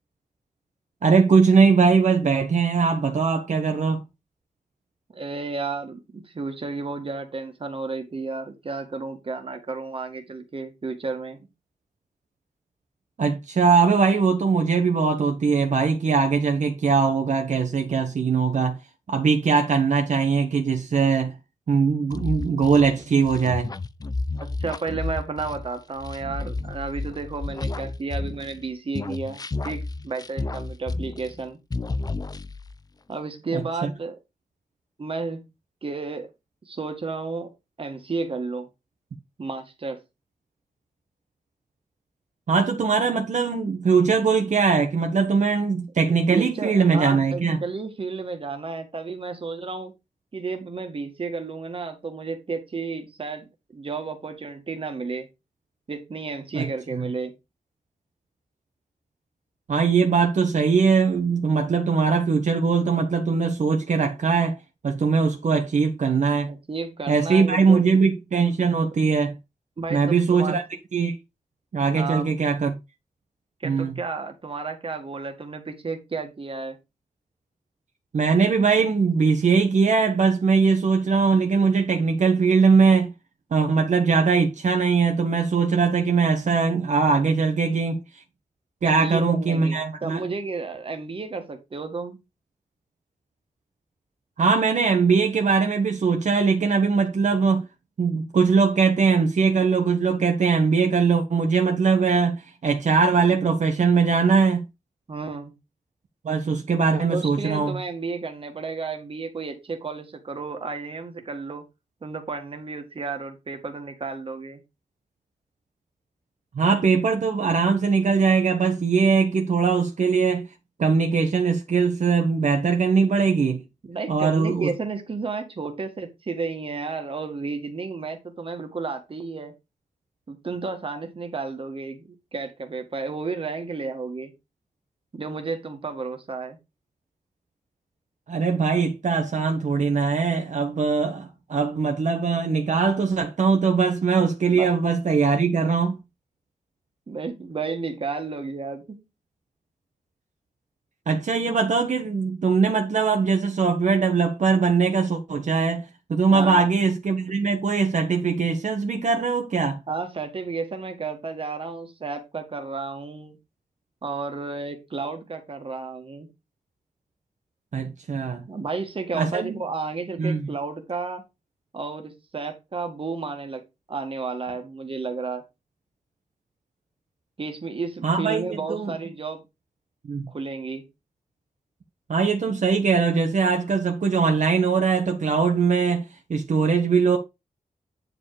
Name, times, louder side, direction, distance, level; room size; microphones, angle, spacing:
voice 1, 1.0-4.0 13.2-18.8 19.1-21.4 21.7-23.7 33.5-33.6 42.5-47.6 56.5-56.7 57.0-57.1 59.7-64.6 64.8-66.5 67.1-69.3 69.9-70.6 70.9-71.1 71.7-72.7 73.6-73.9 78.1-83.1 83.5-88.2 88.8-90.2 94.4-97.6 98.0-104.6 106.2-107.8 116.5-120.5 120.8-123.6 124.1-124.7 138.3-146.0 151.1-159.8 167.7-168.4 169.1-169.5 170.2-170.4 178.0-178.9 180.1-180.3 182.1-187.2, right 5 dB, 60° right, 1.4 m, -21 dB
voice 2, 5.1-11.4 24.4-31.6 33.1-34.2 35.0-35.5 35.8-36.3 36.7-37.5 37.8-38.7 39.4-40.0 46.1-49.9 50.3-55.3 55.9-57.3 66.5-67.9 69.8-70.6 71.9-72.4 73.6-76.8 88.8-92.2 105.1-105.5 107.1-111.7 112.0-114.6 123.8-129.5 130.3-134.3 135.1-136.6 144.5-144.7 147.1-149.0 156.3-156.7 159.9-163.4 164.0-166.3 168.5-171.2 171.7-175.4 177.4-179.4 180.3-180.9, right 4 dB, 40° right, 2.0 m, -32 dB
sound 1, 22.1-28.7 28.9-31.4 31.7-32.8, left 3 dB, 30° left, 0.6 m, -31 dB
9.6 x 4.9 x 4.9 m
wide cardioid pair, 135°, 14 cm